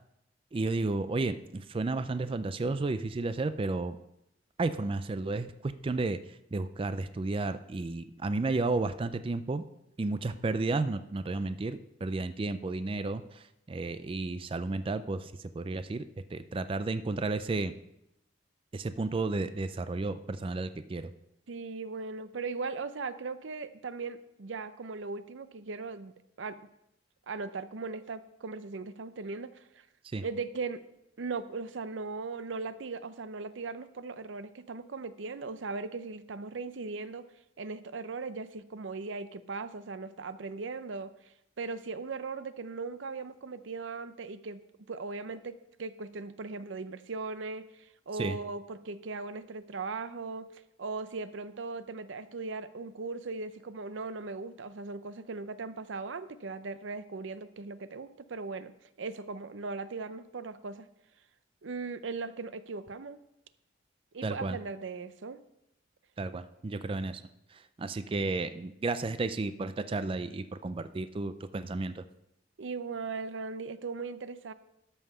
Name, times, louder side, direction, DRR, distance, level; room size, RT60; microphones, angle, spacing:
voice 1, 0.5-4.0 4.6-6.2 6.5-9.6 10.0-16.0 16.3-17.7 18.7-21.1 30.1-30.2 48.2-48.4 64.2-64.6 66.2-67.2 67.5-72.0, right 3 dB, 30° right, 11 dB, 0.4 m, -32 dB
voice 2, 21.5-26.1 26.4-26.6 27.3-29.8 30.2-30.8 31.2-37.3 37.6-44.6 44.9-58.7 59.0-60.9 61.6-63.2 64.1-65.4 72.6-74.5, right 4 dB, 85° right, 13 dB, 0.6 m, -38 dB
12.5 x 5.6 x 5.5 m, 0.83 s
head